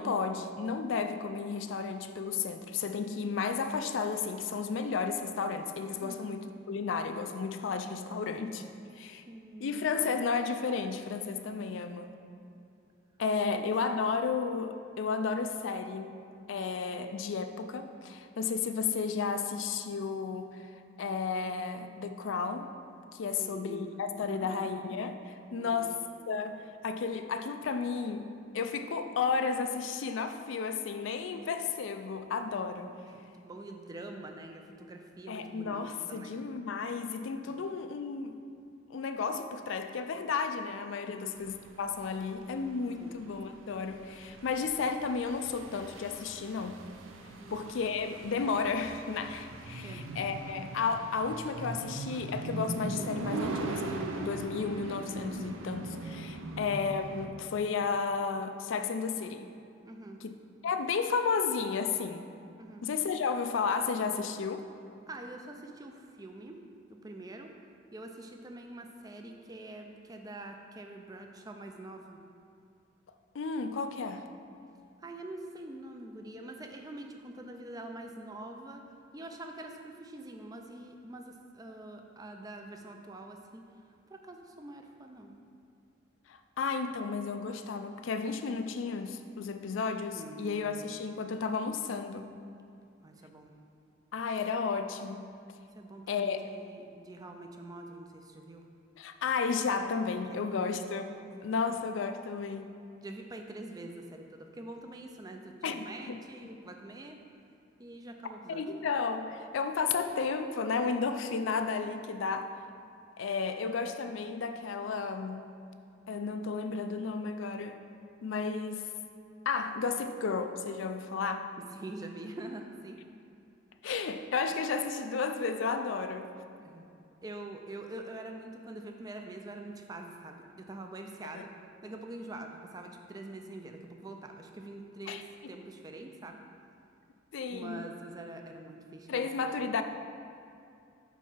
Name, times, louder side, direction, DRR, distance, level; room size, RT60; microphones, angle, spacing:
voice 1, 0.0-8.6 9.0-9.2 9.6-12.1 13.2-16.2 16.5-20.5 21.0-22.7 23.1-26.0 26.3-28.3 28.5-32.9 35.3-38.4 38.9-46.8 47.5-59.5 60.2-60.3 60.6-62.3 62.8-64.7 73.3-74.3 86.3-92.3 94.1-95.3 96.1-96.5 99.0-102.7 105.6-106.2 108.5-112.5 113.2-115.5 116.1-117.8 118.2-118.9 119.5-121.5 123.8-126.3 131.3-131.4 135.1-135.5 137.3-137.8 139.1-139.8, left 5 dB, 75° left, 8 dB, 0.4 m, -33 dB
voice 2, 9.3-9.9 13.5-13.7 23.4-24.7 25.6-25.9 33.1-36.3 37.5-37.6 41.0-41.3 43.0-43.1 47.4-47.6 49.8-50.1 56.4-56.6 59.8-60.2 62.6-62.8 65.1-66.6 66.9-67.5 67.9-72.2 75.0-78.8 79.1-83.6 84.1-85.3 90.1-90.8 93.0-93.5 95.7-98.7 100.3-100.6 101.7-101.8 103.0-107.2 107.8-108.6 121.6-123.0 126.6-126.8 127.2-131.5 131.8-136.4 137.5-139.3, right 2 dB, 20° right, 4 dB, 0.4 m, -45 dB
sound 1, 41.4-57.3, right 3 dB, 85° right, 0.5 m, -40 dB
4.6 x 4.4 x 5.6 m, 2.6 s
head